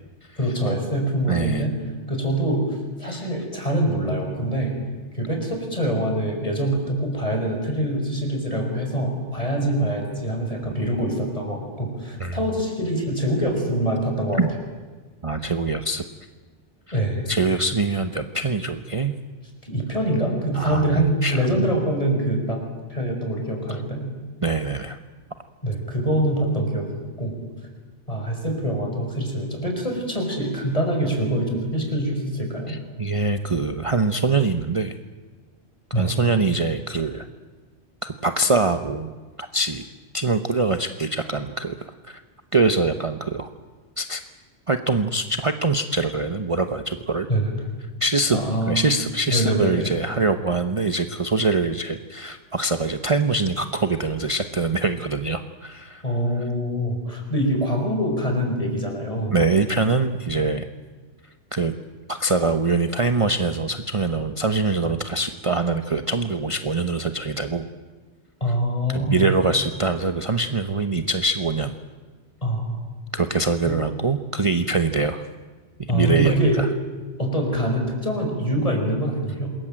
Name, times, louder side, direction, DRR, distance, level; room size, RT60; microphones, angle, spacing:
voice 1, 0.4-1.7 2.1-4.8 5.1-14.4 16.9-17.2 19.6-22.6 22.9-24.1 25.6-26.9 27.2-27.3 28.1-32.7 35.9-36.1 47.3-47.5 48.3-48.8 49.3-49.9 56.0-59.3 68.4-69.2 72.4-72.8 73.7-73.8 75.9-76.6 77.2-79.6, right 1 dB, 30° left, 3 dB, 5.7 m, -24 dB
voice 2, 1.3-1.6 3.0-3.3 12.2-12.4 14.4-14.5 15.2-16.0 16.9-17.0 17.3-19.1 20.5-21.7 23.7-23.8 24.4-25.0 32.7-35.0 36.0-37.3 38.0-39.1 39.4-39.8 40.1-41.8 42.0-42.2 42.5-43.5 44.0-44.2 44.7-47.3 48.0-48.4 48.7-56.0 59.3-60.7 61.5-61.7 62.1-67.7 68.9-71.7 73.1-75.3 75.9-76.7, right 3 dB, 30° right, 8 dB, 1.0 m, -23 dB
27.0 x 21.5 x 9.0 m, 1.4 s
omnidirectional pair, 1.2 m